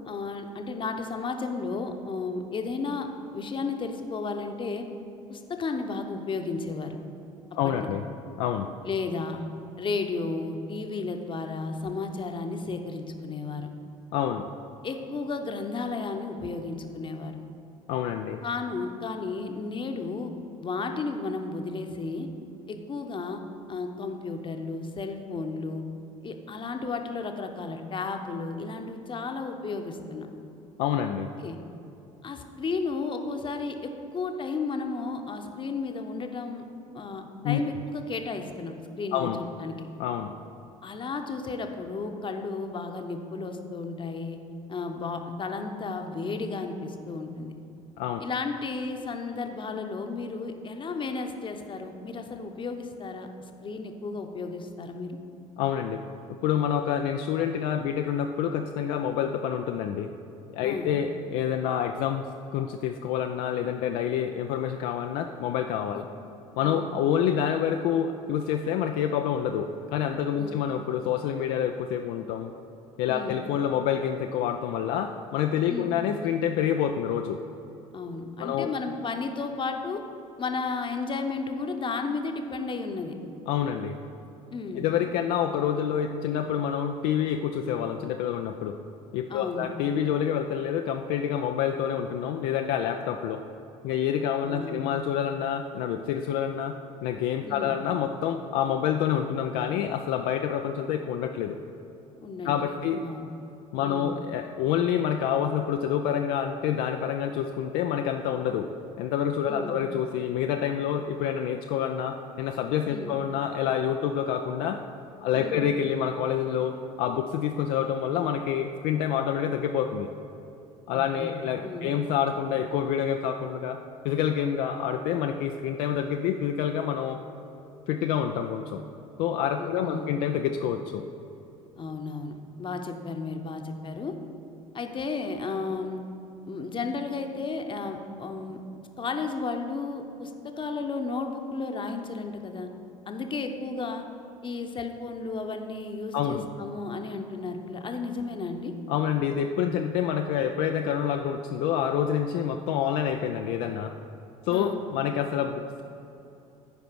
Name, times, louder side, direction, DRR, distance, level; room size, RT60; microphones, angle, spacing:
voice 1, 0.0-4.8 5.3-7.0 7.6-7.9 8.9-9.5 9.8-13.7 14.8-17.4 18.4-20.3 20.6-22.3 22.7-23.4 23.7-25.9 26.2-30.3 31.4-31.6 32.2-36.7 36.9-39.9 40.8-44.4 44.7-47.5 48.2-53.3 53.6-55.2 60.6-60.9 65.9-66.1 66.6-66.9 70.4-70.6 73.1-73.4 75.7-75.9 77.9-80.0 80.4-83.1 84.5-84.8 89.3-89.7 94.4-95.0 97.4-97.8 102.2-103.3 103.8-104.2 109.5-109.8 112.9-113.1 115.3-115.6 120.9-121.9 129.6-130.1 131.8-134.2 134.7-136.0 136.5-138.6 139.0-142.7 143.1-144.0 144.4-148.7 154.5-154.8, left 4 dB, 30° left, 5 dB, 0.9 m, -33 dB
voice 2, 7.6-8.0 8.4-8.7 14.1-14.4 17.9-18.4 30.8-31.3 37.4-37.6 39.1-39.4 40.0-40.3 48.0-48.2 55.6-56.0 56.4-60.1 60.5-62.2 62.5-66.0 66.6-72.5 73.0-77.4 78.4-78.7 83.5-84.0 84.7-88.7 89.1-93.4 93.8-96.7 97.0-101.6 102.4-103.0 103.7-108.7 109.0-114.8 115.2-120.1 120.9-123.8 124.0-127.2 127.9-128.8 129.2-131.0 146.1-146.4 148.9-153.9 154.5-155.8, left 9 dB, 55° left, 5 dB, 0.4 m, -27 dB
14.5 x 5.0 x 4.6 m, 2.8 s
figure-of-eight pair, 60°, 18 cm